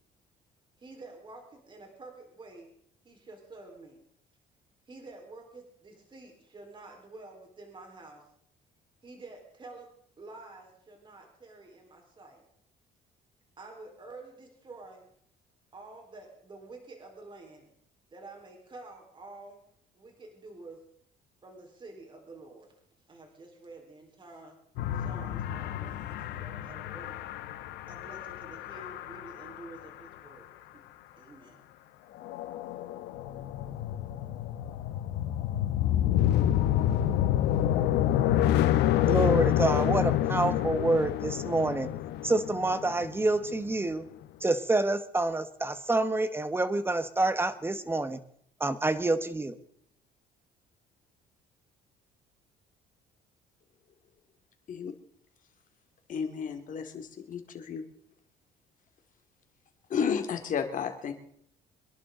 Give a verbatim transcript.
He that walketh in a perfect way, he shall serve me. He that worketh deceit shall not dwell within my house. He that telleth lies shall not tarry in my sight. I will early destroy all that the wicked of the land, that I may cut off all wicked doers from the city of the Lord. I have just read the entire Psalms. A blessing to the hearers, readers, and doers of his word. Amen. Glory to God. What a powerful word this morning. Sister Martha, I yield to you to set us on a, a summary and where we're going to start out this morning. Um, I yield to you. Amen. Blessings to each of you. I tell God, thank you.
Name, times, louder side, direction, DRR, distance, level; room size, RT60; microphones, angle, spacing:
voice 1, 0.8-2.7 3.0-4.0 4.9-8.2 9.0-9.9 10.2-12.4 13.6-15.1 15.7-17.7 18.1-19.6 19.9-20.8 21.4-22.7 23.1-24.6 25.0-27.2 27.9-30.8 31.2-31.6, right 2 dB, 30° right, 1 dB, 4.3 m, -49 dB
sound 1, 24.8-29.7 32.2-43.7, left 12 dB, 85° left, 1.0 m, -28 dB
voice 2, 39.1-41.9 42.2-44.0 44.4-48.2 48.6-49.5, right 2 dB, 15° right, 11 dB, 1.3 m, -27 dB
voice 3, 56.1-57.8 59.9-61.1, left 6 dB, 50° left, 6 dB, 2.5 m, -32 dB
25.0 x 11.5 x 3.9 m, 0.67 s
cardioid pair, 110°, 17 cm